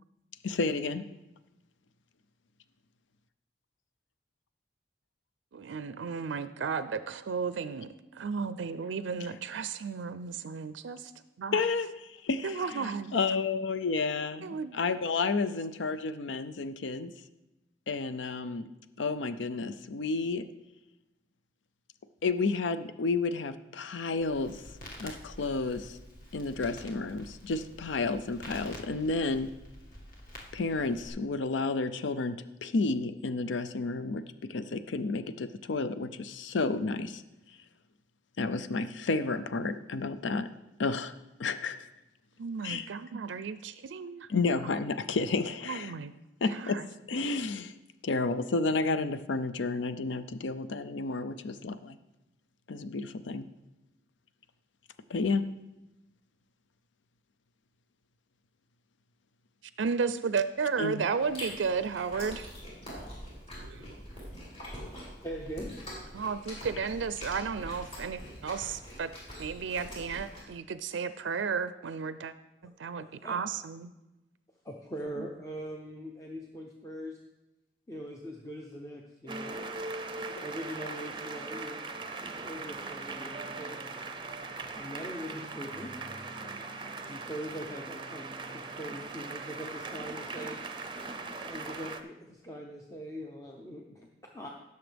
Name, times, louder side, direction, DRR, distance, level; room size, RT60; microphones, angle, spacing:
voice 1, 0.4-1.0 11.5-17.1 17.9-18.7 19.0-20.4 22.2-24.6 25.0-26.0 26.3-29.5 30.5-37.2 38.4-40.5 40.8-41.1 41.4-41.9 42.6-42.9 44.3-45.9 46.4-46.8 47.1-47.7 48.0-52.0 52.7-53.5 55.1-55.4 60.8-61.0 80.4-80.5, left 3 dB, 85° left, 12 dB, 0.5 m, -31 dB
voice 2, 5.5-11.1 11.4-11.6 12.4-13.2 14.4-14.8 15.4-15.5 42.4-44.3 45.7-46.1 46.4-46.8 59.8-62.5 63.6-64.0 66.1-69.1 69.4-72.3 72.6-73.9 75.2-75.3, right 5 dB, 85° right, 13 dB, 0.4 m, -34 dB
Crackle, 24.2-31.1, left 1 dB, 50° left, 1.9 m, -48 dB
Chewing mastication, 61.2-70.4, equal, 35° left, 4.0 m, -44 dB
voice 3, 65.2-65.7 73.0-73.3 74.6-77.2 77.9-79.6 80.4-81.8 82.4-83.8 84.8-85.9 87.1-88.2 88.5-90.6 91.4-94.5, equal, 15° left, 0 dB, 0.7 m, -41 dB
sound 1, 79.3-92.0, right 3 dB, 25° right, 0.6 m, -40 dB
17.0 x 6.9 x 3.4 m, 0.98 s
head